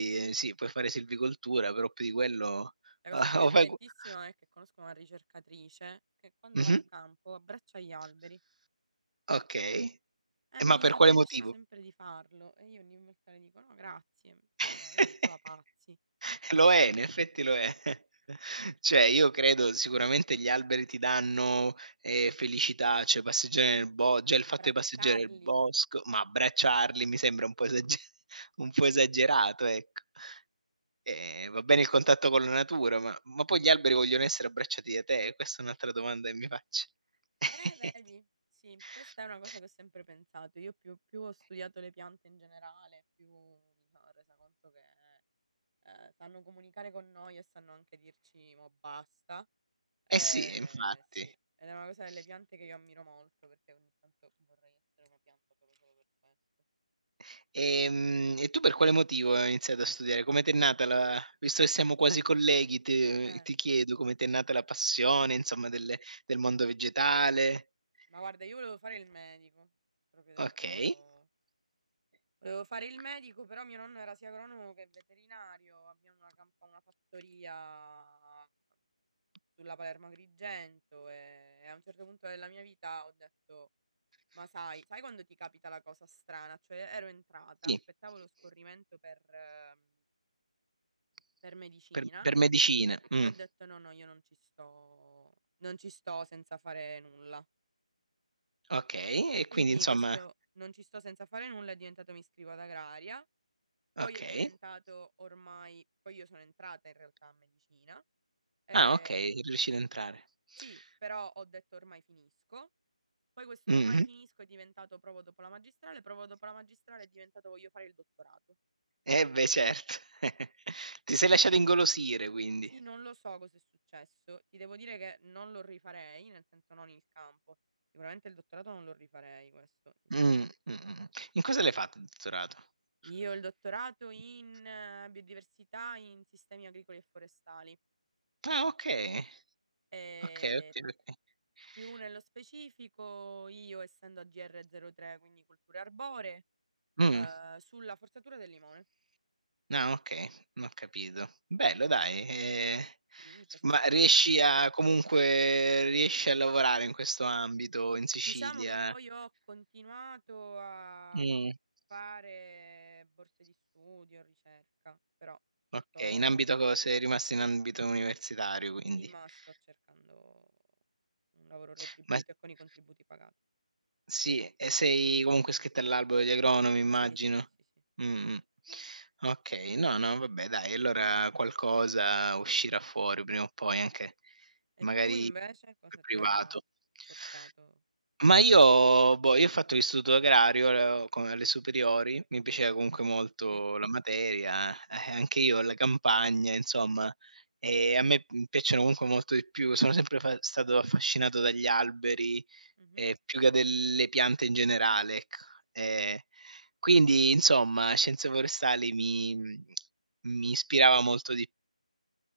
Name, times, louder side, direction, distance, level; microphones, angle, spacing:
voice 1, 0.0-2.7 3.1-3.7 6.5-6.8 9.3-9.9 10.6-11.5 14.6-15.3 16.2-18.0 18.3-29.8 30.2-30.4 31.1-36.9 37.4-37.7 38.8-39.1 50.1-51.3 57.2-67.6 70.4-70.9 87.6-87.8 91.9-93.3 98.7-100.2 104.0-104.5 108.7-110.2 110.6-110.7 113.7-114.1 119.1-122.7 130.1-132.5 138.4-139.3 140.4-140.9 147.0-147.3 149.7-153.4 153.6-158.9 161.1-161.6 165.7-169.1 171.8-172.2 174.1-177.4 178.0-178.4 178.7-184.1 184.8-185.3 186.0-186.6 187.0-187.5 188.2-197.1 197.6-202.4 203.0-205.5 205.8-209.6 210.2-211.5, right 3 dB, 80° right, 0.3 m, -28 dB
voice 2, 3.0-3.7 4.0-6.0 6.4-8.4 10.5-14.4 14.7-15.6 15.9-16.0 24.2-24.7 25.0-25.5 37.5-38.2 38.6-43.6 43.9-45.2 45.8-49.5 50.1-51.3 51.6-54.1 54.6-55.4 55.8-55.9 56.2-56.3 63.2-63.5 68.1-69.7 70.1-71.2 72.4-76.8 77.1-78.5 79.6-83.7 84.3-87.7 88.0-89.8 91.4-92.3 93.2-94.2 94.6-95.3 95.6-97.5 99.5-103.3 104.0-108.0 108.7-109.3 110.6-112.7 113.4-118.4 122.7-123.5 123.9-127.4 127.9-129.7 133.0-135.5 135.7-137.8 139.9-140.7 141.8-146.4 147.1-148.8 153.2-153.8 154.3-154.4 158.2-161.2 161.9-165.4 165.9-166.5 169.0-169.3 169.9-170.5 171.4-173.3 177.0-177.2 184.8-186.6 187.3-187.8 193.5-193.6 202.8-203.1, right 5 dB, 50° right, 1.9 m, -46 dB
figure-of-eight pair, 160°, 4 cm